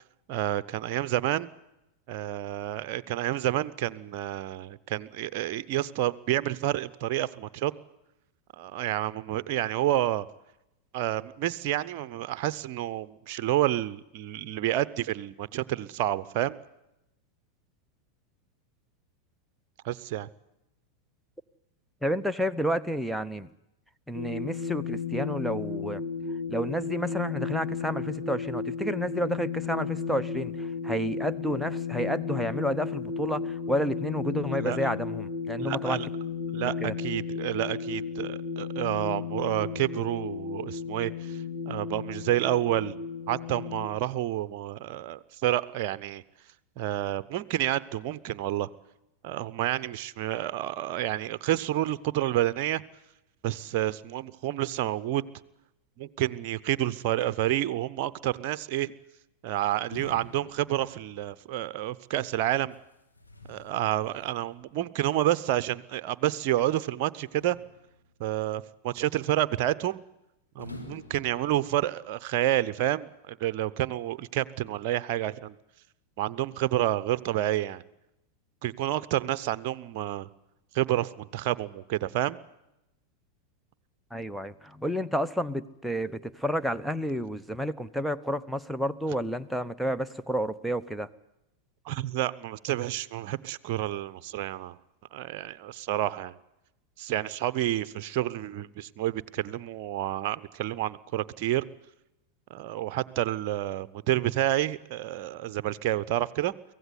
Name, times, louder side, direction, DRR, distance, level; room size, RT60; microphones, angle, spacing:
voice 1, 0.3-1.5 2.1-7.7 8.6-10.3 10.9-16.6 19.8-20.3 34.6-34.8 35.6-36.1 36.5-41.4 41.7-42.9 43.3-46.2 46.8-48.7 49.2-52.8 53.4-55.2 56.0-58.9 59.4-62.7 63.5-67.6 68.2-70.0 70.5-75.6 76.2-77.8 78.6-80.3 80.7-82.4 91.8-94.8 95.1-96.3 97.0-101.6 102.5-106.5, right 13 dB, 45° right, 16 dB, 0.9 m, -29 dB
voice 2, 22.0-23.5 24.1-26.0 26.5-36.0 36.8-36.9 84.1-91.1, equal, ahead, 8 dB, 0.9 m, -30 dB
sound 1, 24.1-43.9, left 6 dB, 55° left, 2.1 m, -34 dB
sound 2, 59.9-61.4 62.7-64.7 67.4-68.2 70.6-72.0, left 1 dB, 85° left, 3.7 m, -48 dB
24.0 x 16.5 x 9.7 m, 0.90 s
figure-of-eight pair, 90°, 0 cm